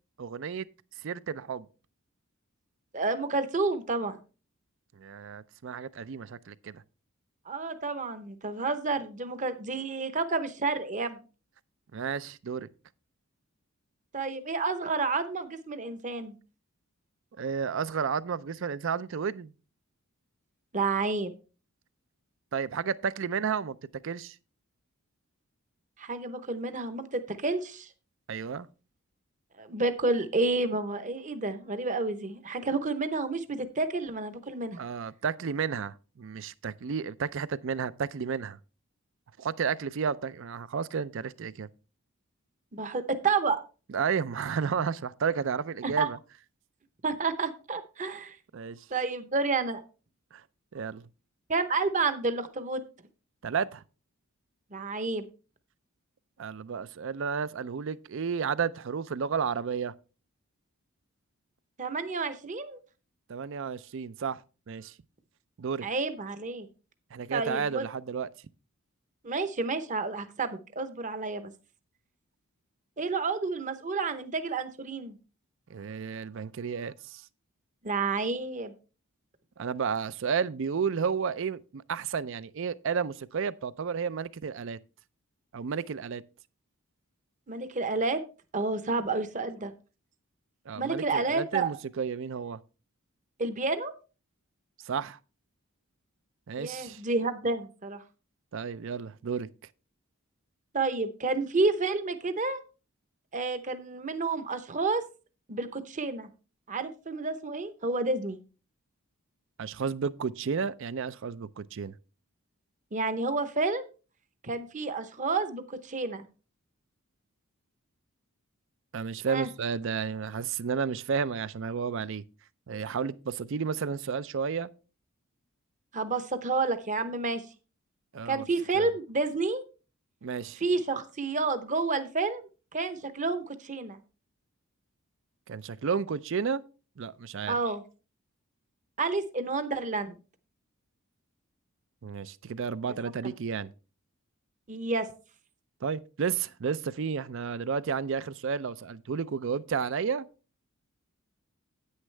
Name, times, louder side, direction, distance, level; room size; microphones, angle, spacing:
voice 1, 0.2-0.7 1.0-1.7 5.0-6.8 11.9-12.7 17.4-19.5 22.5-23.8 24.0-24.3 28.3-28.7 34.8-38.6 39.4-41.7 43.9-46.2 48.5-48.8 50.3-50.4 50.7-51.1 53.4-53.8 56.4-59.9 63.3-64.4 64.7-64.9 65.6-65.9 67.1-68.3 75.7-77.2 79.6-84.8 85.5-86.2 90.7-92.6 94.9-95.2 96.5-97.0 98.5-99.5 109.6-111.9 118.9-122.2 122.7-124.7 128.1-128.4 128.7-128.9 130.2-130.6 135.5-136.6 137.0-137.5 142.0-143.7 145.8-150.3, right 6 dB, 55° right, 0.4 m, -32 dB
voice 2, 2.9-4.2 7.5-11.2 14.1-16.3 20.7-21.3 26.0-27.9 29.6-34.8 42.7-43.6 45.8-46.1 47.0-48.4 48.9-49.8 51.5-52.8 54.7-55.2 61.8-62.8 65.8-66.7 67.3-67.9 69.2-71.5 73.0-75.2 77.8-78.8 87.5-88.2 88.5-89.7 90.7-91.7 93.4-93.9 96.6-98.0 100.7-102.6 103.3-105.0 105.5-106.3 106.7-108.4 112.9-113.9 114.4-116.2 119.3-119.5 125.9-127.4 128.3-129.6 130.6-134.0 137.5-137.8 139.0-140.1 144.7-145.1, right 3 dB, 35° right, 0.8 m, -30 dB
9.7 x 9.1 x 3.2 m
head